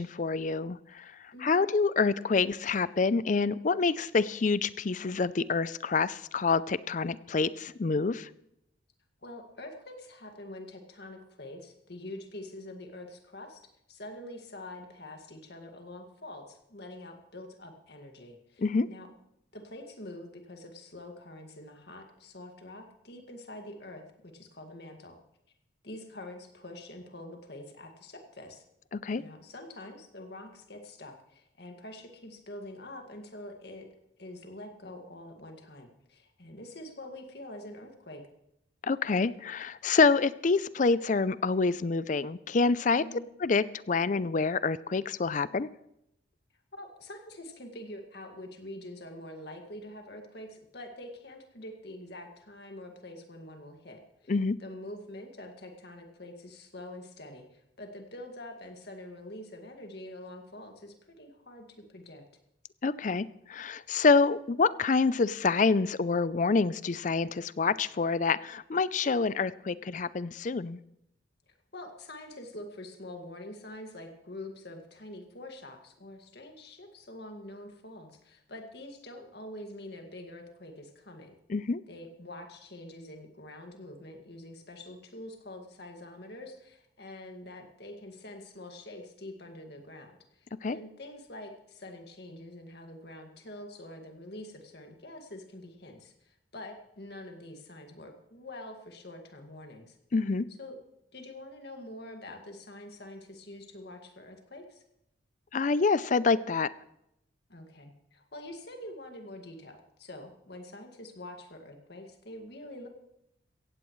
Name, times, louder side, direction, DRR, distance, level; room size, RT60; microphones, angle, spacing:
voice 1, 0.0-1.1 1.4-8.3 18.6-18.9 28.9-29.2 38.8-43.0 43.4-45.7 54.3-54.6 62.8-70.8 81.5-81.8 90.6-90.8 100.1-100.5 105.5-106.7, left 4 dB, 40° left, 17 dB, 0.4 m, -27 dB
voice 2, 1.3-1.7 9.2-19.1 19.5-25.2 25.8-28.6 29.2-33.9 34.2-38.3 43.0-43.3 46.7-54.3 54.6-62.2 71.7-81.3 81.9-100.0 100.6-100.8 101.1-104.8 107.5-112.9, left 1 dB, 55° left, 4 dB, 2.0 m, -45 dB
17.0 x 15.5 x 3.2 m, 0.81 s
head